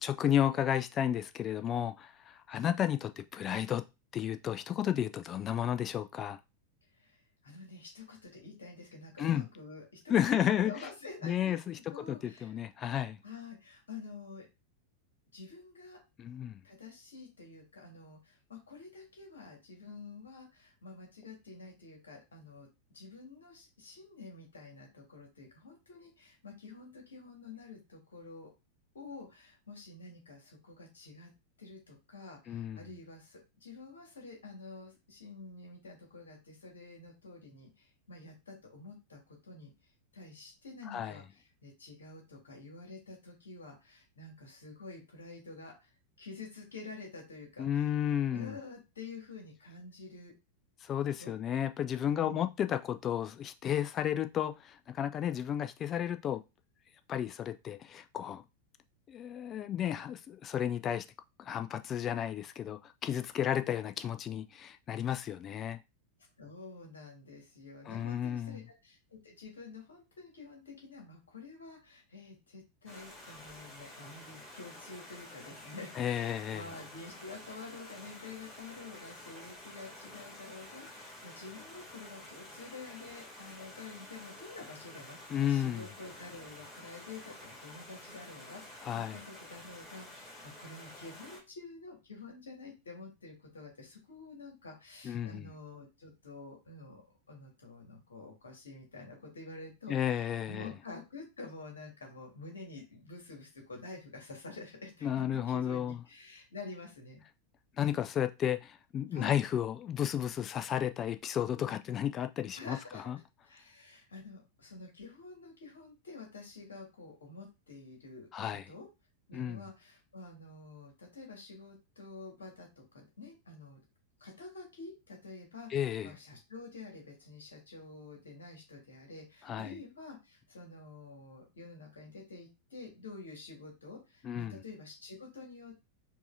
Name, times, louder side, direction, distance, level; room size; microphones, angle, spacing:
voice 1, 0.0-3.8 4.1-6.4 9.2-9.5 10.1-10.7 11.2-11.8 12.1-13.2 16.2-16.6 32.5-32.8 40.9-41.2 47.6-48.6 50.8-56.4 57.1-58.4 59.1-61.1 61.4-65.8 67.9-68.6 76.0-76.7 85.3-85.9 88.8-89.2 95.0-95.5 99.9-100.7 105.0-106.0 107.8-113.2 118.3-118.7 119.3-119.6 125.7-126.1 129.5-129.7 134.2-134.6, left 10 dB, 30° left, 0.3 m, -32 dB
voice 2, 7.0-11.6 11.9-12.5 13.2-14.5 15.3-16.0 16.6-22.7 22.9-28.5 28.9-31.3 31.6-39.7 40.1-45.9 46.2-47.9 48.3-50.3 51.0-51.3 52.1-52.5 66.4-107.2 109.1-109.3 112.6-113.0 113.4-118.9 119.3-123.8 124.2-135.8, left 3 dB, 70° left, 1.6 m, -49 dB
Stream, 72.9-91.4, left 1 dB, 5° left, 1.7 m, -50 dB
4.6 x 2.6 x 2.6 m
figure-of-eight pair, 90°, 0 cm